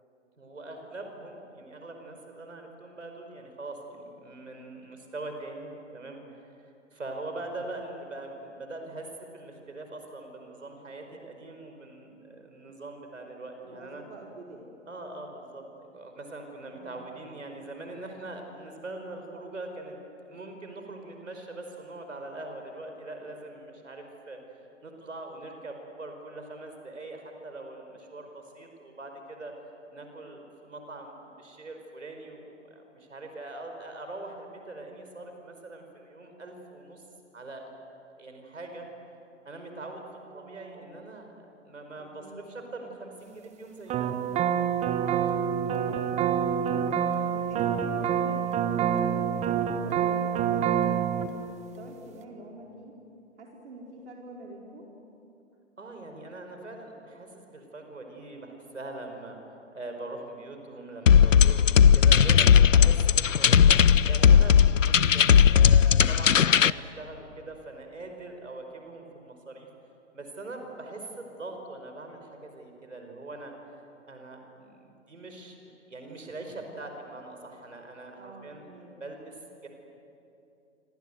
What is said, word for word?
وأغلبهم يعني أغلب الناس اللي أنا عرفتهم بقى دول يعني خلاص يعني من مستوى تاني تمام، فهو بقى ده بقى اللي بقى بدأت أحس بالاختلاف أصلًا بين نظام حياتي القديم وبين النظام بتاع دلوقتي، يعني النظام أنا بقى الجديد. آه، آه بالضبط، آه، مثلًا كنا متعودين يعني زمان إن إحنا بالنسبة لنا الخروجة كانت ممكن نخرج نتمشى بس ونقعد على القهوة، دلوقتي لأ لازم مش عارف نطلع ونركب أوبر كل خمس دقايق حتى لو المشوار بسيط، وبعد كده ناكل في مطعم بالشيء الفلاني ومش عارف أ أروّح البيت ألاقيني صارف مثلًا في اليوم ألف ونص على يعني حاجة أنا متعود في الطبيعي إن أنا ما ما باصرفش أكتر من خمسين جنيه في يوم زي ده. مستوى الاجتماعي اللي هُم فيه، حاسس إن في فجوة ما بينكم؟ آه، يعني أنا أنا فعلًا حاسس بالفجوة دي، باحسّها لمّا آآ باروح بيوتهم، لمّا بازورهم كده، دايمًا باحس بالشعور ده، يعني أنا يمكن آآ طبعًا باشتغل وكده، فأنا قادر أواكبهم في المصاريف، بس أنا باحس بضغط وأنا باعمل حاجة زي كده، اللي هو أنا أنا م دي مش يعني مش العيشة بتاعتي بمعنى أصح، أنا أنا آه، حرفيًا فاهماك. بالبس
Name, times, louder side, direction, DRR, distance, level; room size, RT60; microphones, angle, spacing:
voice 1, 0.4-6.2 6.9-14.0 14.9-20.0 20.2-24.4 24.8-29.5 29.9-37.0 37.3-37.7 38.2-38.9 39.5-40.0 40.3-44.1 55.8-69.7 70.1-73.5 74.1-79.4 79.6-79.7, right 2 dB, 80° right, 4 dB, 5.2 m, -42 dB
voice 2, 13.6-14.7 16.7-17.1 40.1-41.0 42.0-42.5 47.2-53.0 53.4-54.9 78.2-78.9, right 1 dB, 65° right, -1 dB, 4.8 m, -46 dB
sound 1, 43.9-51.3, right 8 dB, 20° right, 1.3 m, -27 dB
sound 2, 61.1-66.7, left 8 dB, 85° left, 0.7 m, -18 dB
29.0 x 25.5 x 8.2 m, 2.8 s
figure-of-eight pair, 120°, 37 cm